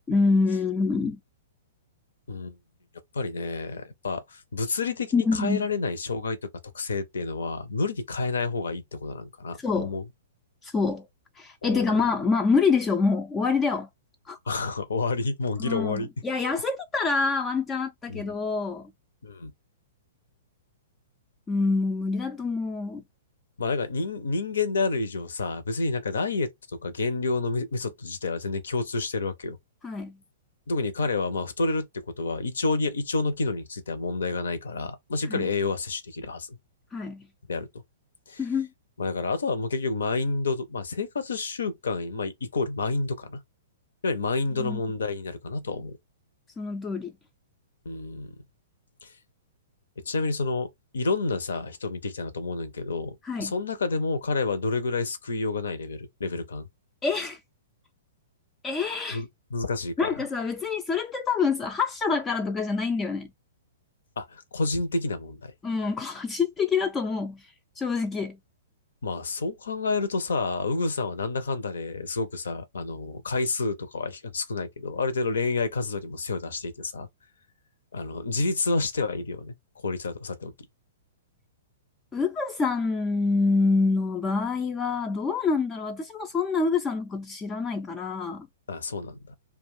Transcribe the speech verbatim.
うん。うん、やっぱりね、やっぱ物理的に変えうん。られない障害とか特性っていうのは無理に変えない方がいいってことなんかなとそう。思う。そう。え、てか、まあ、まあ、無理でしょ。もう終わりだよ。終わりもう議論終わうん。いり。や、痩せてたらワンチャンあったけうん。ど、うん。うん、もう無理だと思う。まあなんか人、人間である以上さ、別になんかダイエットとか減量のメメソッド自体は全然共通してるわけよ。はい。特に彼はまあ太れるってことは胃腸に、胃腸の機能については問題がないから、まあしっかり栄はい。養は摂取できるはずはい。であると。うん。まあだからあとはもう結局マインドと、まあ生活習慣、まあイコールマインドかな。やはりマインドの問題になるかなとは思う。その通り。うん。えちなみにその、いろんなさ、人見てきたなと思うねんけど、はい。その中でも彼はどれぐらい救いようがないレベル、レベル感。え、えーむ難しいか。なんかさ、別にそれって多分さ、発射だからとかじゃないんだよね。あ、個人的な問題。うん、個人的だと思う。正直。まあ、そう考えるとさ、ウグさんはなんだかんだですごくさ、あの、回数とかは少ないけど、ある程度恋愛活動にも背を出していてさ、あの、自立はしてはいるよね。効率はさておき。ウグさんの場合はどうなんだろう。私もそんなウグさんのこと知らないから、あ、そうなんだ。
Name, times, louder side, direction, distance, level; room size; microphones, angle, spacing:
voice 1, 0.1-1.2 5.1-5.6 9.6-10.0 10.6-11.1 11.4-13.9 14.3-14.4 15.6-18.9 21.5-23.0 29.8-30.2 35.3-35.5 36.9-37.3 38.4-38.7 44.6-44.8 46.6-47.1 53.2-53.5 57.0-57.4 58.6-59.2 60.0-63.3 65.6-68.4 82.1-88.5, left 4 dB, 15° left, 0.3 m, -26 dB
voice 2, 3.1-6.4 6.7-10.0 11.6-12.0 14.5-16.1 18.1-18.3 19.2-19.5 23.6-29.6 30.7-36.6 37.5-37.7 38.3-38.4 39.0-43.4 44.0-46.0 47.9-48.3 49.0-49.1 50.1-50.7 50.9-56.7 59.1-60.1 64.2-65.5 69.0-77.1 77.9-79.5 79.8-80.5 88.7-89.3, left 3 dB, 65° left, 0.6 m, -29 dB
2.4 x 2.2 x 3.6 m
figure-of-eight pair, 110°, 0 cm